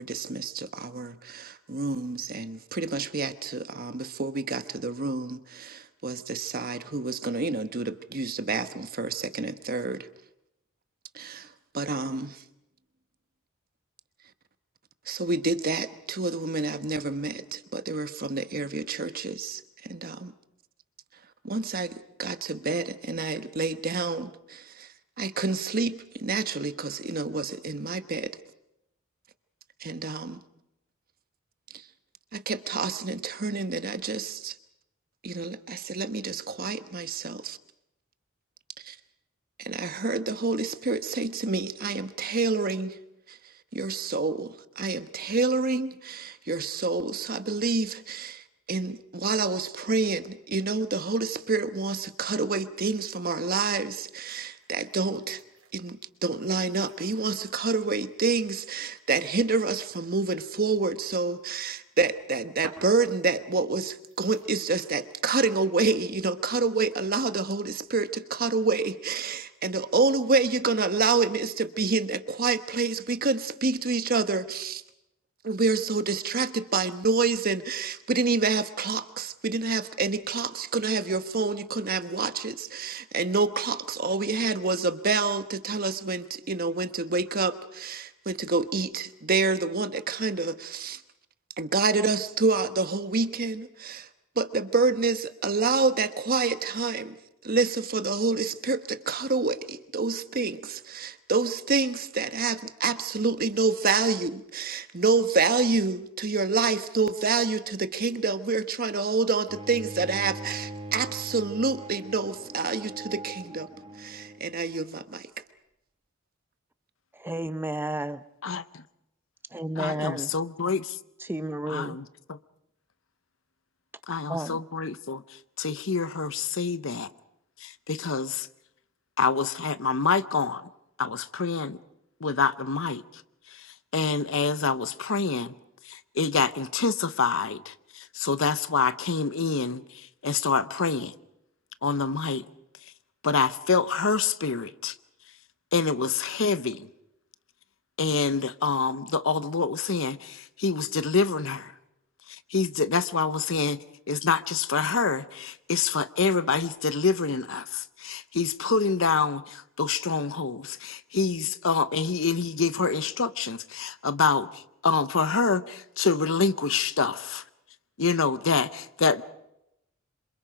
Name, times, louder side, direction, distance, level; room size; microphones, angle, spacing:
voice 1, 0.0-10.1 11.1-11.5 11.7-12.4 15.1-20.3 21.4-24.9 25.2-28.3 29.8-30.4 31.7-31.8 32.3-34.5 35.2-37.6 38.8-39.0 39.6-43.0 43.3-43.4 43.7-55.4 55.7-74.8 75.4-91.0 91.6-94.1 94.4-97.2 97.4-113.7 114.0-115.3, right 4 dB, 45° right, 1.2 m, -28 dB
sound 1, 54.6-55.8 56.2-61.4 61.7-61.8 62.6-63.5 63.9-65.6, right 4 dB, 70° right, 4.3 m, -53 dB
Bowed string instrument, 109.5-114.5, right 1 dB, 25° right, 1.4 m, -41 dB
voice 2, 117.1-118.2 119.5-120.3 121.2-122.0 124.3-124.6, right 1 dB, 10° right, 0.8 m, -32 dB
voice 3, 118.4-118.8 119.8-121.0 121.7-122.4 124.1-125.2 125.6-127.1 127.6-128.5 129.2-130.6 131.0-131.8 132.2-133.0 133.5-133.7 133.9-135.5 135.9-141.1 141.8-142.4 143.2-144.9 145.7-146.9 148.0-151.7 152.3-153.8 154.1-167.4 168.0-169.2, left 5 dB, 70° left, 0.8 m, -26 dB
27.5 x 26.5 x 5.1 m
head